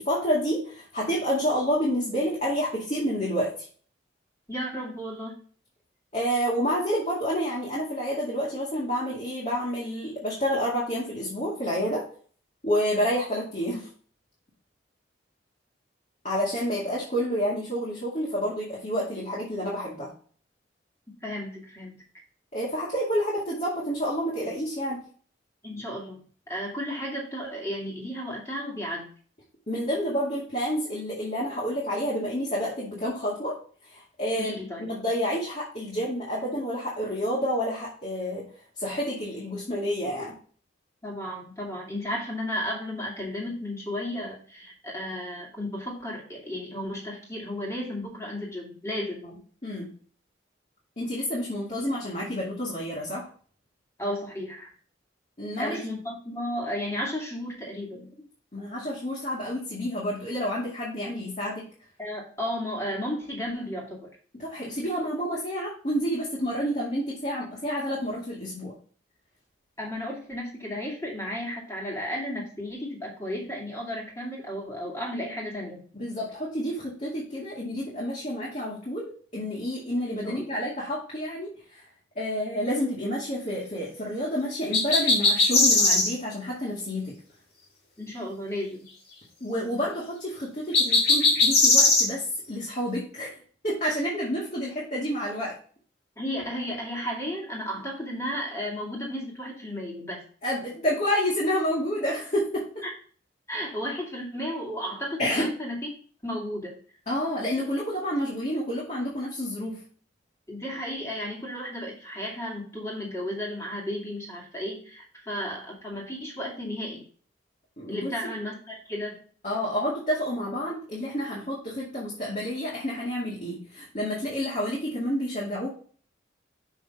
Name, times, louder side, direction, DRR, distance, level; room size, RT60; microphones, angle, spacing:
voice 1, 0.0-3.7 6.1-12.1 12.6-13.9 16.2-20.1 22.5-25.0 29.7-33.6 33.8-38.5 38.8-40.3 49.2-49.4 49.6-49.9 51.0-53.3 55.4-55.8 58.5-61.6 64.4-68.7 75.9-81.8 82.2-87.1 89.4-93.4 93.6-95.5 100.4-102.8 105.2-105.5 107.1-109.8 117.8-118.1 119.4-125.7, equal, 40° left, -6 dB, 2.2 m, -29 dB
voice 2, 4.5-5.4 21.2-22.0 25.6-29.1 34.3-34.9 41.0-49.2 54.0-54.7 55.6-58.2 62.0-64.1 69.8-75.8 80.2-80.6 88.0-88.9 96.2-100.3 102.8-102.9 103.5-105.8 106.2-106.7 110.5-117.0 117.9-119.2, equal, 15° left, -2 dB, 2.3 m, -34 dB
sound 1, 84.7-86.1 90.7-92.1, left 3 dB, 55° left, 2.3 m, -19 dB
6.5 x 6.0 x 3.5 m, 0.44 s
head